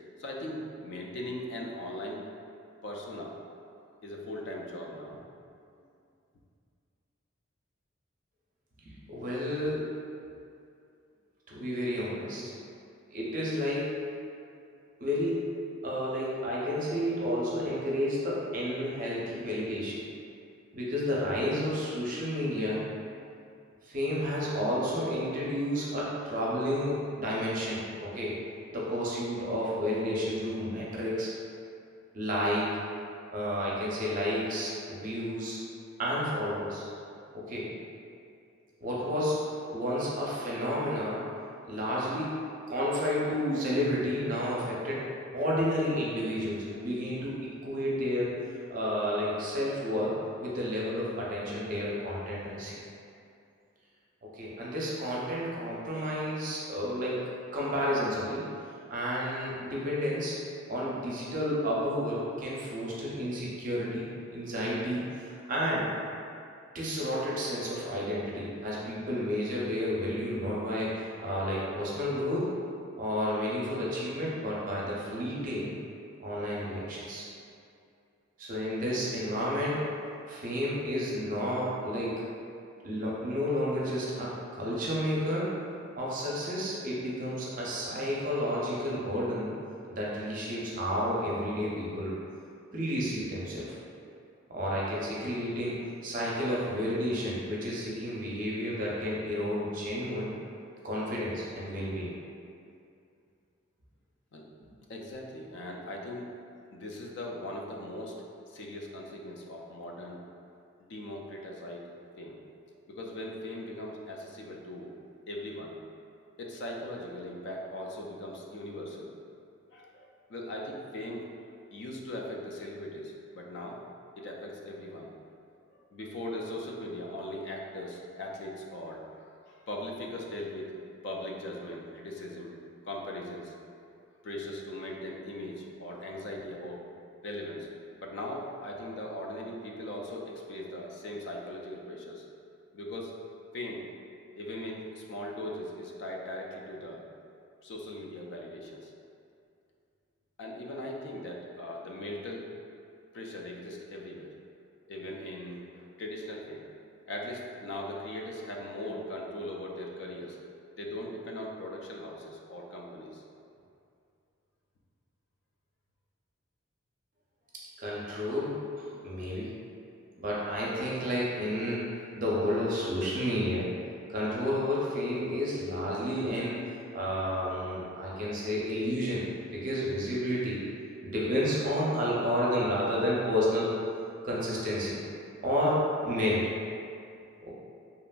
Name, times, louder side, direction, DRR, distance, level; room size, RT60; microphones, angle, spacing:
voice 1, 0.1-2.2 2.8-3.3 4.0-5.2 104.3-104.4 104.9-106.3 106.7-108.1 108.5-110.2 110.8-111.9 112.2-112.4 112.9-114.9 115.3-115.7 116.4-119.1 119.7-123.8 124.2-125.1 125.7-129.0 129.5-130.7 131.0-132.5 132.8-133.5 134.2-136.8 137.2-137.7 138.0-142.3 142.7-143.1 143.5-143.8 144.4-147.0 147.6-148.9 150.4-152.5 153.1-154.3 154.9-156.7 157.1-160.4 160.8-163.2, left 1 dB, 60° left, -1 dB, 0.3 m, -39 dB
voice 2, 8.9-9.9 11.5-12.5 13.1-14.0 15.0-15.5 15.8-20.0 20.7-22.8 23.8-28.4 28.7-31.3 32.1-32.7 33.3-35.6 36.0-36.9 37.3-37.7 38.8-41.2 41.7-42.4 42.7-45.0 45.3-48.4 48.7-52.8 54.2-58.4 58.9-60.4 60.7-65.9 66.7-72.5 73.0-75.7 76.2-77.2 78.4-79.9 80.3-82.2 82.8-85.5 85.9-89.5 89.9-92.1 92.7-93.8 94.5-100.3 100.8-102.1 104.6-104.7 167.8-169.5 170.2-171.8 172.2-173.7 174.1-176.6 176.9-179.2 179.5-180.6 181.0-183.7 184.2-185.0 185.4-186.4 187.4-187.6, equal, 45° right, -5 dB, 0.5 m, -31 dB
2.9 x 2.4 x 2.2 m, 2.4 s
head